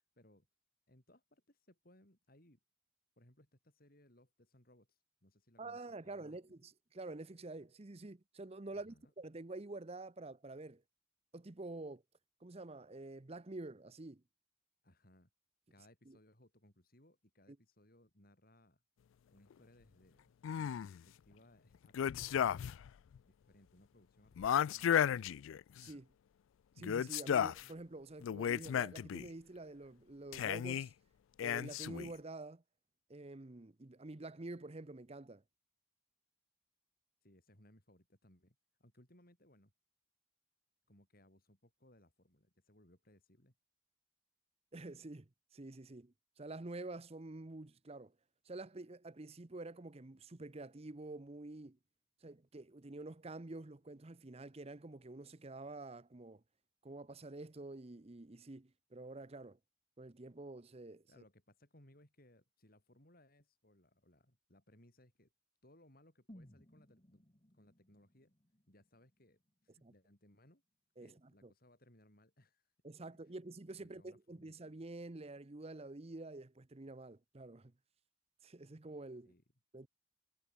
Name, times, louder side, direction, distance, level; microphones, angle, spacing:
voice 1, 0.2-0.5 0.9-2.6 3.2-6.4 8.7-9.1 14.8-15.3 15.7-18.8 19.3-22.8 23.2-25.5 37.2-39.7 40.9-43.5 61.1-65.3 65.6-67.2 67.5-68.3 68.7-70.6 71.0-72.7 73.0-73.3 73.8-74.5 79.3-79.4, left 1 dB, 50° left, 5.5 m, -66 dB
voice 2, 5.6-10.8 11.3-12.0 12.4-14.2 16.1-16.2 17.5-17.6 25.8-26.1 26.8-30.9 31.4-32.6 33.1-35.4 44.7-48.1 48.4-51.8 52.2-56.4 56.8-59.6 60.0-61.0 69.8-69.9 71.0-71.5 72.8-77.7 78.4-79.3 79.7-79.9, right 2 dB, 30° right, 0.8 m, -48 dB
sound 1, 20.4-21.0 21.9-22.9 23.2-23.3 24.4-25.9 26.8-27.7 28.2-29.3 30.3-30.9 31.4-32.2, left 9 dB, 80° left, 0.3 m, -34 dB
sound 2, 66.3-70.3 70.6-70.7, equal, 25° left, 2.7 m, -62 dB
head